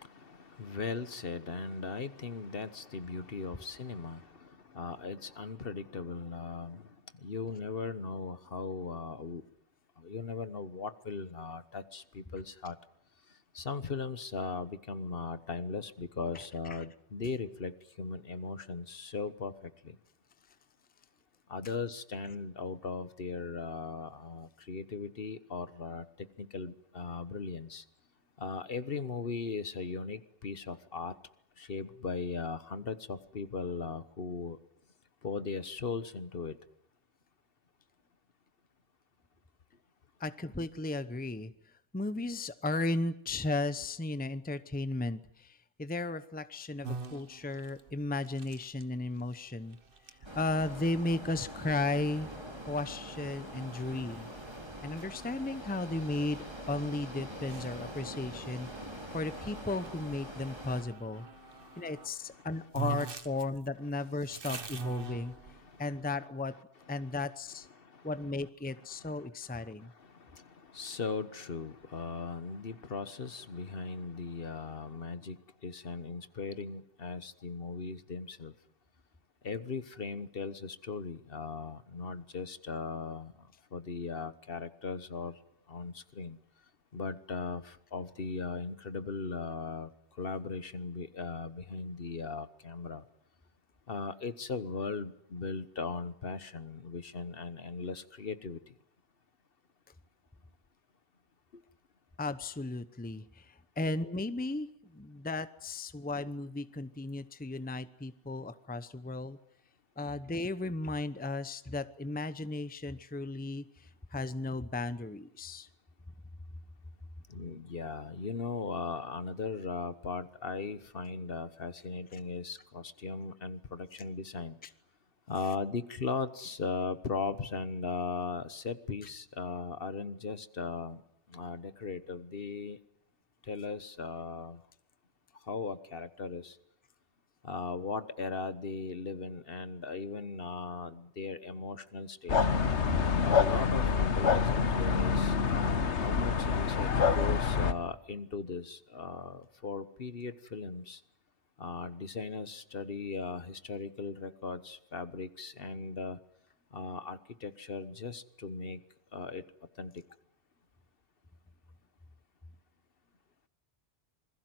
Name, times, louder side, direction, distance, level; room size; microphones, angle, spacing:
voice 1, 0.0-9.4 10.0-12.8 13.3-20.0 21.5-27.8 28.4-31.2 31.6-34.6 35.2-36.6 61.4-62.5 65.0-65.1 65.4-65.8 66.9-67.0 67.8-68.1 68.9-69.3 69.5-78.5 79.4-85.4 85.7-86.4 86.9-93.1 93.9-98.7 101.5-101.6 117.3-124.6 125.3-131.0 131.3-132.8 133.4-134.6 135.4-136.6 137.4-142.4 143.2-145.4 145.9-151.0 151.6-156.2 156.7-158.8 159.1-159.4 159.8-160.0, left 4 dB, 55° left, 1.3 m, -38 dB
voice 2, 16.3-16.8 17.2-17.3 40.2-41.5 41.9-49.8 50.3-52.3 52.7-54.3 54.8-58.9 59.1-61.3 61.8-65.4 65.8-66.6 66.9-67.7 68.0-69.9 102.2-109.4 110.0-115.7 124.6-124.7 142.9-143.0, left 2 dB, 10° left, 0.8 m, -35 dB
sound 1, 46.8-60.0 60.7-62.1 62.4-62.5 62.7-65.8, right 4 dB, 55° right, 1.6 m, -46 dB
sound 2, 50.2-60.8, equal, 25° right, 5.5 m, -44 dB
sound 3, 142.3-147.7, left 6 dB, 80° left, 1.5 m, -27 dB
27.5 x 21.0 x 7.9 m
omnidirectional pair, 1.2 m